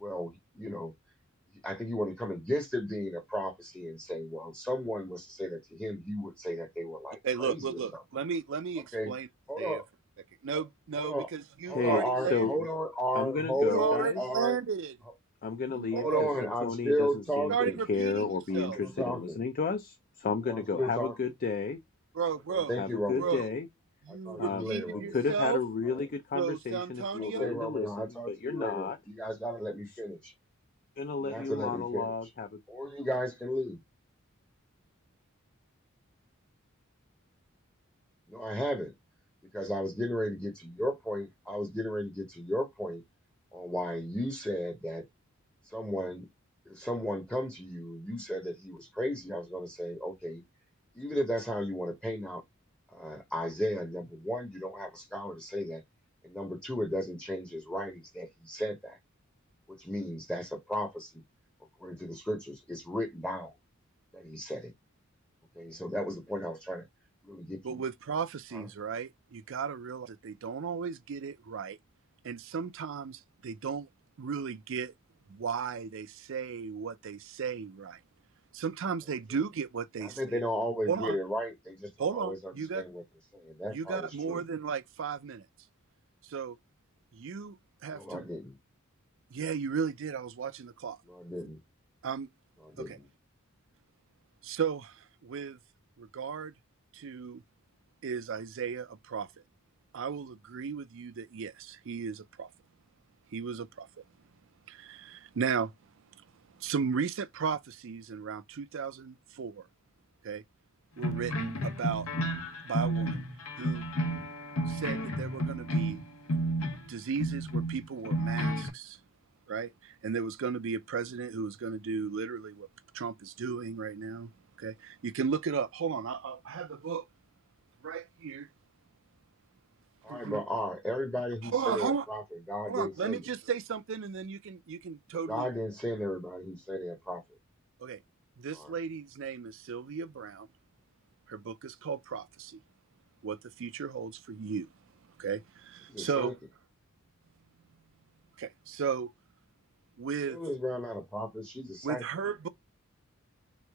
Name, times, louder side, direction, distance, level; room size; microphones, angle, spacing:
voice 1, 0.0-0.9 1.6-7.8 8.9-9.1 9.5-9.8 11.0-11.3 11.7-14.6 15.9-17.8 18.7-19.4 20.5-21.1 22.5-23.4 24.1-25.2 27.2-30.3 31.2-32.1 32.7-33.8 38.3-38.9 39.5-43.0 43.5-45.0 45.7-46.3 46.7-50.4 50.9-52.4 52.9-55.8 56.2-59.0 59.7-61.1 61.8-63.5 64.1-64.7 65.6-66.8 67.2-67.8 68.5-68.6 80.0-82.4 82.7-83.0 83.3-84.4 87.9-88.5 91.1-91.6 92.6-93.0 130.0-132.2 132.5-133.2 135.3-137.2 138.6-138.7 145.9-146.3 150.3-152.0, equal, 5° left, 0.7 m, -34 dB
voice 2, 7.2-9.3 9.6-9.8 10.4-12.6 13.7-15.0 15.7-16.5 17.5-18.8 22.1-22.8 23.2-23.5 24.0-25.6 26.3-27.5 67.6-71.8 72.2-73.9 74.2-74.9 75.3-78.0 78.5-80.4 80.9-81.2 82.0-82.8 83.7-85.5 86.2-86.6 87.1-88.3 89.3-91.0 92.0-92.3 92.8-93.0 94.4-95.6 96.0-96.5 96.9-97.4 98.0-99.3 99.9-102.5 103.3-103.9 104.7-105.7 106.1-106.2 106.6-109.7 110.2-110.4 111.0-112.1 112.6-113.2 113.6-113.9 114.7-116.0 116.9-119.0 119.5-122.7 122.9-124.3 124.6-127.1 127.8-128.5 130.1-130.4 131.4-132.1 132.7-135.5 137.8-138.0 138.4-140.5 141.3-142.6 143.2-144.7 145.2-146.3 148.4-149.1 150.0-150.4 151.8-152.5, right 6 dB, 60° right, 0.4 m, -35 dB
voice 3, 11.7-12.0 12.3-12.5 13.1-14.2 15.4-17.6 17.9-21.8 22.8-23.7 24.4-24.6 24.9-29.0 31.0-32.6, left 4 dB, 40° left, 0.4 m, -32 dB
Blues Loop, 111.0-116.9 117.2-118.7, right 1 dB, 85° left, 1.1 m, -32 dB
3.6 x 3.1 x 3.3 m
head